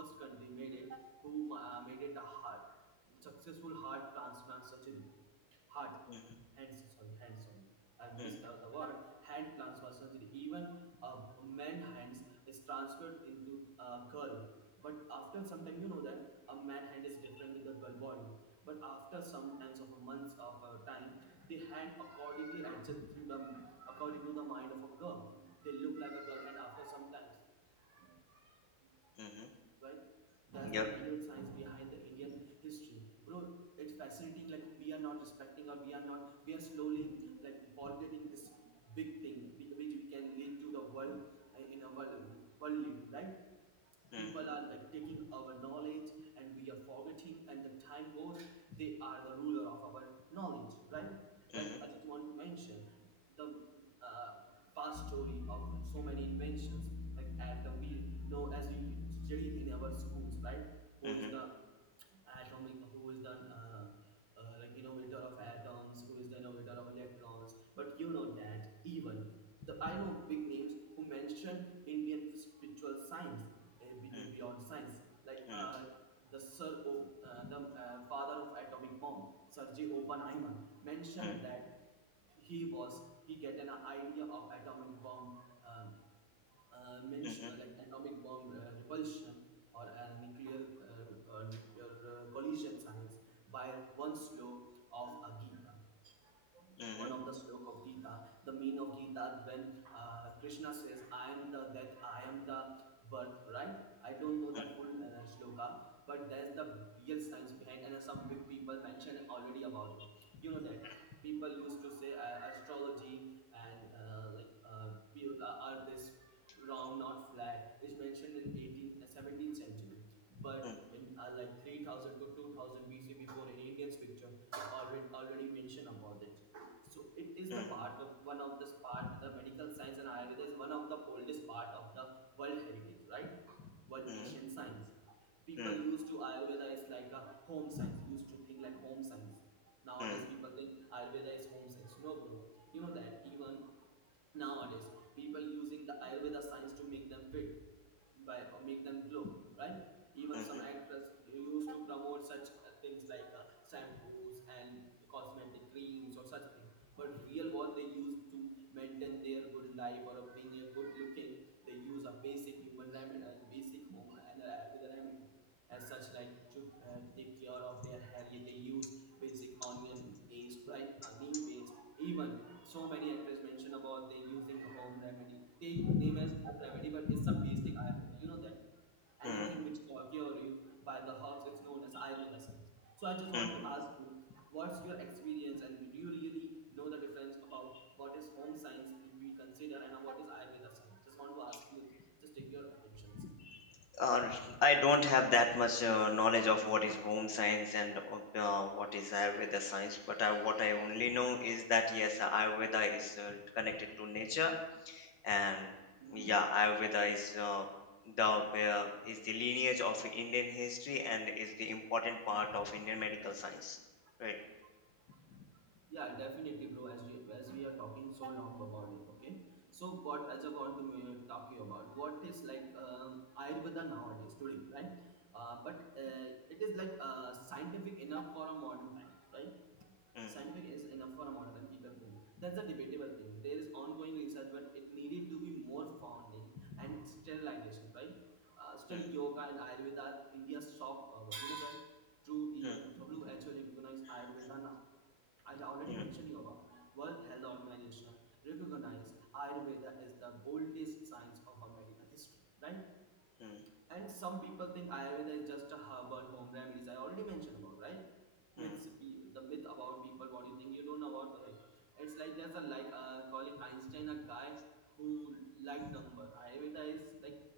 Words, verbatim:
first country made it who uh, made it a heart successful heart transplant surgery. Heart, hands, sorry, hands, sorry. I missed out the word hand transplant surgery. Even a man hands is transferred into a girl. But after some time, you know that a man hand is different with the girl body. But after some times of a months of uh, time, the hand accordingly adjust through the according to the mind of a girl. They look like a girl, and after some times, Mm-hmm. right? That's the Yep. Indian science behind the Indian history, bro. It's fascinating. Like we are not respecting, or we are not. We are slowly like forgetting this big thing which which we can lead to the world uh, in a world worldly, right? Mm. People are like taking our knowledge and we are forgetting, and the time goes, they are the ruler of our knowledge, right? Like I Mm-hmm. just want to mention the uh, past story of so many inventions, like atom we know as we study in our schools, right? Who is the Mm-hmm. atomic, who is the uh, uh, like innovator of atoms, who is the innovator of electrons. But you know that even the I know big names who mention Indian spiritual science uh, be- Mm. beyond science, like Mm. uh, the Sir o, uh, the uh, father of atomic bomb, Sir J. Oppenheimer, mentioned Mm. that he was he get an idea of atomic bomb um, uh, mention Mm-hmm. like atomic bomb uh, repulsion or a nuclear uh, or nuclear uh, collision science by one slope of a Gita, one of the Mm-hmm. slok of Gita. The meaning of Gita when uh, Krishna says, "I am the death, I am the birth." Right? I don't know the full uh, shloka, but there's the real science behind, and some big people mentioned already about it. You know that people used to say uh, astrology and uh, like uh, people are this round, not flat. Is mentioned in eighteenth, seventeenth century, but Mm. in uh, like three thousand to two thousand B C before in Indian scripture already already mentioned about it. So it is the Mm. part of one of this part, the medical science and Ayurveda is one of the oldest part of the world heritage, right? World Mm. ancient science. People Mm. used to Ayurveda is like a home science, used to think like home science. Nowadays Mm. people think Ayurveda is home science. No, bro. You know that even nowadays people using the Ayurveda science to make them fit by or make them glow, right? Even some Mm-hmm. actors used to promote such uh, things like uh, shampoos and cosmetic creams or such things. But real what they use to maintain their good life or being a good looking, they use a basic human remedy, a basic home and a with a remedy. As such, like to uh, take care of their hair, yeah, they use basic onion paste, right? A neem paste. Even so many actors mention about they using home remedy. They name as home remedy, but it's a basic Ayurveda. You know that anything which Mm. can cure you by the herbs, it's known as Ayurveda science. So I just want to Mm-hmm. ask you, what's your experience, and do you really know the difference about what is home science we consider and what is Ayurveda science? Just want to ask you, just take your attentions. Uh, I don't have that much uh, knowledge of what is home science and uh, what is Ayurveda science, but I, what I only know is that yes, Ayurveda is uh, connected to nature, and yeah, Mm-hmm. Ayurveda is uh, the uh, is the lineage of Indian history and is the important part of Indian medical science, right? Yeah, definitely, bro. As we as we are talking so long about it, okay. So what as I want to uh, talk you about what is like um, Ayurveda nowadays today, right? Uh, but uh, it is like uh, scientific enough for a modern time, right? Mm, Scientific is enough for a modern time. People think that's a debatable thing. There is ongoing research, but it needed to be more founding and sterilization, right? Uh, still, mm, yoga and Ayurveda are India's soft power. You know that through mm, even W H O recognized Ayurveda now. I already mm, mentioned you about World Health Organization recognize Ayurveda as the oldest science of our medical history, right? mm, And some people think Ayurveda is just a herbal home remedies. I already mentioned about, right? mm, Myths, the myth about people, what you think you don't know about it. It's like there's a like uh, calling Einstein a guy who liked number. Ayurveda is like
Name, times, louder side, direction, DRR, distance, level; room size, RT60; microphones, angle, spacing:
voice 1, 0.0-2.7 3.1-5.1 5.7-6.0 6.6-7.7 8.0-12.2 12.5-14.4 14.8-18.3 18.6-27.3 27.8-28.5 29.8-30.0 30.5-41.3 41.5-43.4 44.2-51.2 51.5-52.9 53.4-56.8 57.2-60.7 61.0-61.5 62.3-63.9 64.4-69.3 69.7-73.4 73.8-74.9 75.2-75.9 76.2-79.2 79.5-81.6 82.4-83.0 83.3-85.9 86.7-89.4 89.7-93.1 93.5-94.6 94.9-96.1 96.5-102.8 103.0-105.8 106.1-110.0 110.4-120.0 120.3-133.6 133.9-134.8 135.5-139.4 139.8-142.4 142.7-143.7 144.3-147.5 148.2-154.8 155.1-156.7 157.0-161.4 161.6-165.2 165.7-168.9 169.2-178.6 179.2-184.2 184.5-191.9 192.2-193.3 206.0-206.4 214.4-214.7 215.9-225.1 225.3-229.5 229.8-229.9 230.3-236.5 236.8-238.1 238.5-241.9 242.2-244.8 245.5-248.2 248.4-252.3 252.6-252.8 253.9-258.0 258.6-261.7 262.0-264.6 265.0-267.4, right 5 dB, 70° right, 3 dB, 2.0 m, -46 dB
voice 2, 29.2-29.5 30.6-30.8 44.1-44.3 51.5-51.8 61.0-61.3 74.1-74.3 75.5-75.6 81.2-81.4 87.2-87.5 96.8-97.1 104.6-104.7 120.6-120.7 127.5-127.7 134.1-134.3 135.6-135.7 137.8-137.9 140.0-140.2 150.3-150.6 175.8-176.3 177.1-177.9 179.2-179.5 183.3-183.5 193.1-193.6 194.0-204.5 204.8-205.7 206.1-207.7 208.0-213.8 214.2-214.4 215.3-215.4 230.1-230.4 236.6-236.8 238.9-239.0 242.6-242.8 245.9-246.1 253.4-253.6 258.6-258.7, left 4 dB, 65° left, 5 dB, 1.6 m, -35 dB
sound 1, 54.9-60.6, left 3 dB, 50° left, 1.4 m, -43 dB
12.5 x 4.9 x 7.9 m, 1.1 s
omnidirectional pair, 2.2 m